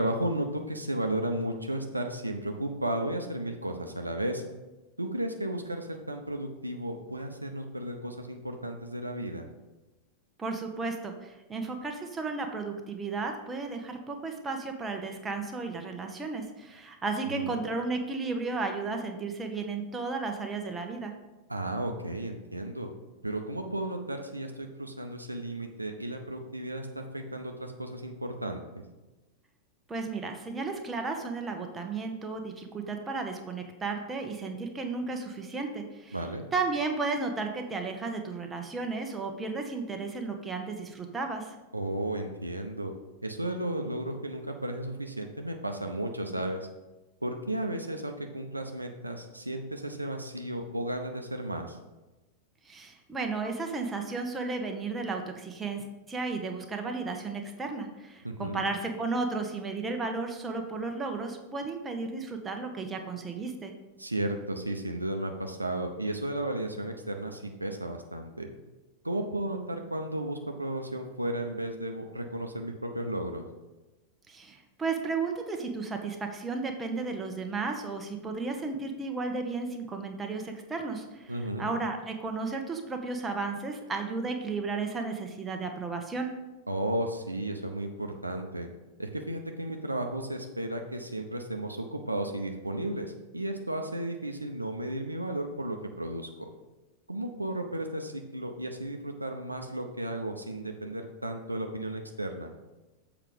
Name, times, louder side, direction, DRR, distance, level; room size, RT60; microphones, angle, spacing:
voice 1, 0.0-4.4 5.0-9.4 17.3-17.6 21.5-22.9 23.2-28.8 36.1-36.5 41.7-42.9 43.2-46.7 47.2-51.8 58.2-58.6 64.0-68.5 69.0-73.5 81.3-81.7 86.7-88.7 89.0-96.5 97.1-102.5, right 1 dB, 85° right, 4 dB, 0.7 m, -34 dB
voice 2, 10.4-21.1 29.9-36.2 36.5-41.5 52.6-63.7 74.3-86.3, right 3 dB, 15° right, 4 dB, 1.0 m, -34 dB
7.3 x 4.9 x 5.2 m, 1.1 s
figure-of-eight pair, 90°, 0 cm